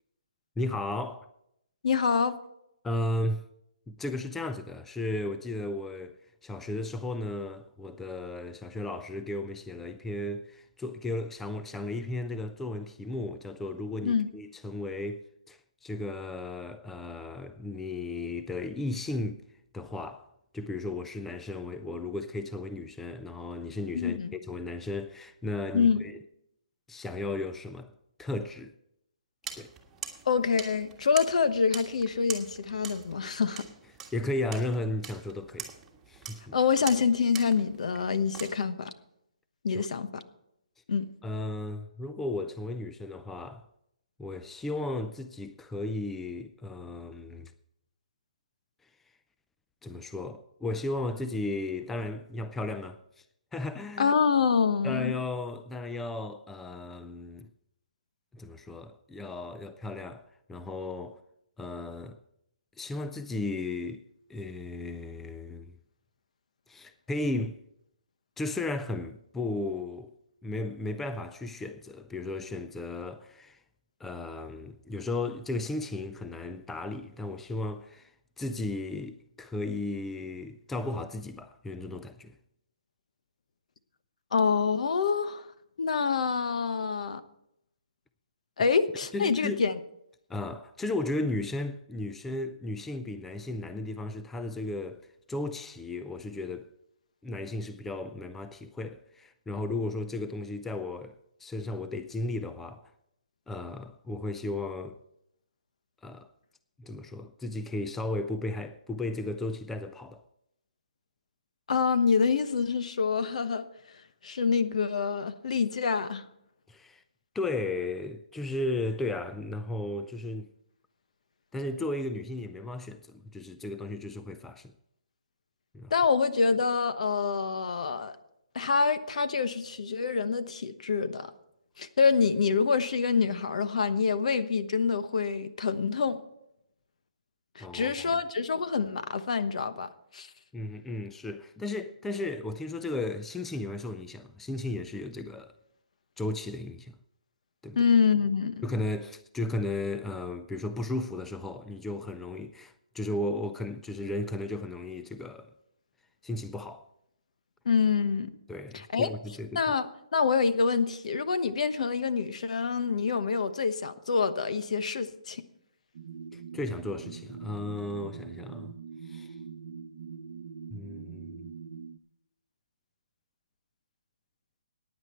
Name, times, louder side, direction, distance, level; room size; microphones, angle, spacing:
voice 1, 0.6-1.3 2.8-3.5 3.9-6.2 6.4-19.4 19.7-20.3 20.5-26.2 26.9-27.9 28.2-28.7 29.6-29.7 34.1-35.7 36.1-36.6 39.7-39.8 41.2-43.7 44.2-47.5 49.8-53.2 53.5-54.1 54.8-57.5 58.3-61.2 61.6-62.2 62.8-64.0 64.3-65.7 66.7-67.6 68.4-70.1 70.4-73.6 74.0-82.4 89.1-89.6 90.3-96.7 97.2-102.9 103.5-105.0 106.0-106.3 106.8-110.2 116.7-117.0 117.3-120.5 121.5-124.7 125.7-125.9 137.6-138.2 140.5-145.5 146.2-147.0 147.6-147.8 148.6-155.5 156.2-156.9 158.5-159.7 166.3-168.7 169.0-169.4 170.7-171.5, left 2 dB, 5° left, 0.4 m, -35 dB
voice 2, 1.8-2.4 14.0-14.3 23.9-24.3 25.7-26.0 30.3-33.7 36.5-38.9 39.6-40.2 40.9-41.1 54.0-55.1 84.3-85.5 85.8-87.2 88.6-89.8 111.7-113.7 114.2-116.2 125.9-128.1 128.5-131.3 131.8-136.2 137.5-140.3 147.7-148.6 157.6-158.3 158.7-159.1 159.5-165.4, left 5 dB, 65° left, 1.1 m, -26 dB
sound 1, 29.4-38.5, right 7 dB, 10° right, 1.6 m, -44 dB
sound 2, 165.9-172.0, right 6 dB, 55° right, 0.8 m, -43 dB
15.5 x 9.8 x 4.4 m
hypercardioid pair, 155°, 4 cm